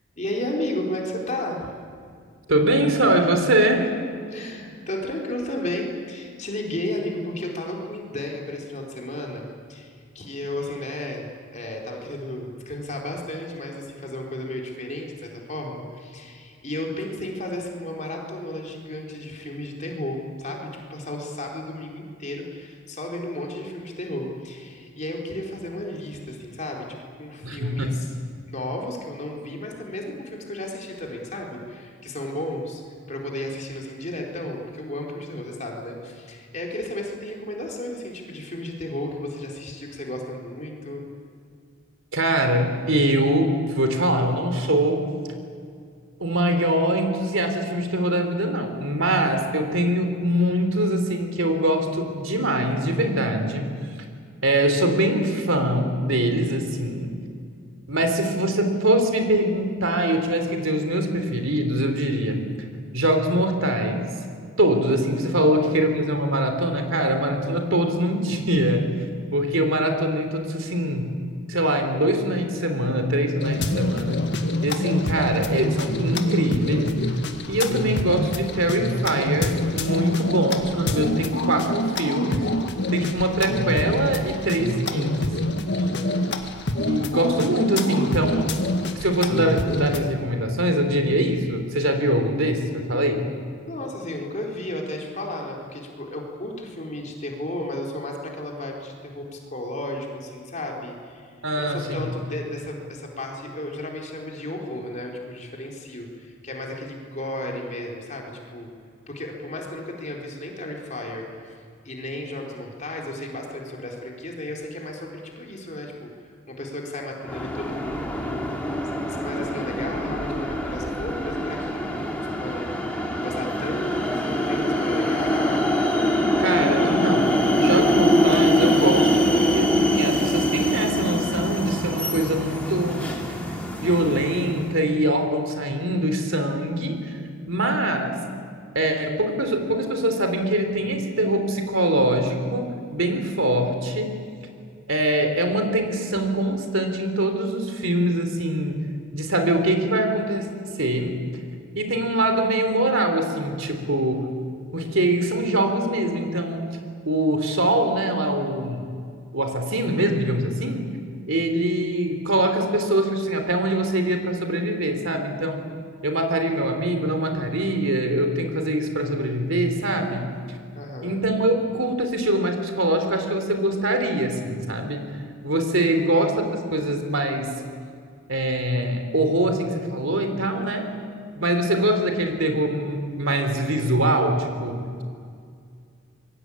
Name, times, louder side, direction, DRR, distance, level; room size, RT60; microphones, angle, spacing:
voice 1, 0.2-1.7 4.3-11.3 11.5-28.1 28.5-32.8 33.1-41.0 65.4-65.7 85.9-86.4 93.6-101.3 101.6-108.7 109.1-111.5 111.8-118.6 119.1-122.6 123.2-125.9 170.7-171.2, left 1 dB, 35° left, 0 dB, 4.3 m, -33 dB
voice 2, 2.5-3.9 27.4-27.9 42.1-45.1 46.2-53.7 54.4-57.1 57.9-62.4 62.9-64.1 64.6-68.8 69.3-71.1 71.5-74.3 74.6-77.0 77.5-82.5 82.9-85.6 86.8-88.5 89.0-93.2 101.4-102.1 126.4-127.3 127.6-133.1 133.8-137.1 137.4-138.2 138.7-144.2 144.9-148.8 149.1-151.2 151.8-154.3 154.7-156.6 157.1-158.9 159.3-160.9 161.3-165.6 166.0-170.6 171.0-175.0 175.4-177.6 178.3-180.9 181.4-185.0, right 1 dB, 80° right, 6 dB, 3.6 m, -23 dB
sound 1, 73.4-90.1, left 1 dB, 55° left, 1.9 m, -26 dB
sound 2, 117.2-134.7, equal, 5° left, 3.1 m, -24 dB
27.0 x 22.5 x 8.6 m, 2.2 s
head